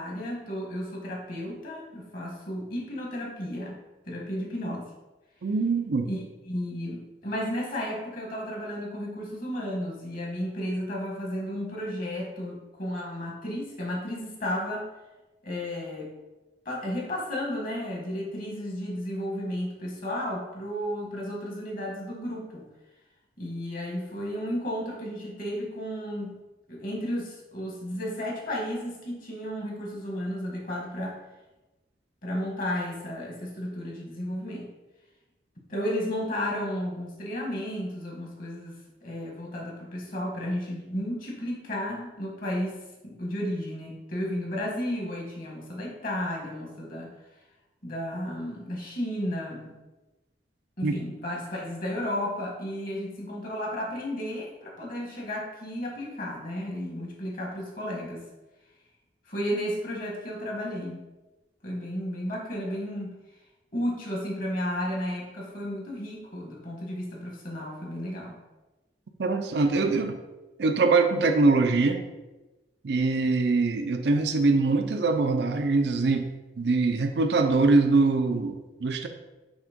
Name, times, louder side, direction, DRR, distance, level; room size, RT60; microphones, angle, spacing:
voice 1, 0.0-4.9 6.0-14.9 15.4-16.1 16.6-22.6 23.4-26.4 26.7-31.2 32.2-34.7 35.7-47.1 47.8-49.7 50.8-58.2 59.3-61.0 61.6-63.2 63.7-68.4, equal, 50° left, -2 dB, 1.6 m, -33 dB
voice 2, 5.4-6.1 50.8-50.9 69.2-70.2 70.6-72.0 72.8-76.3 76.6-79.1, right 3 dB, 70° right, 6 dB, 0.5 m, -23 dB
6.3 x 2.9 x 5.2 m, 1.1 s
head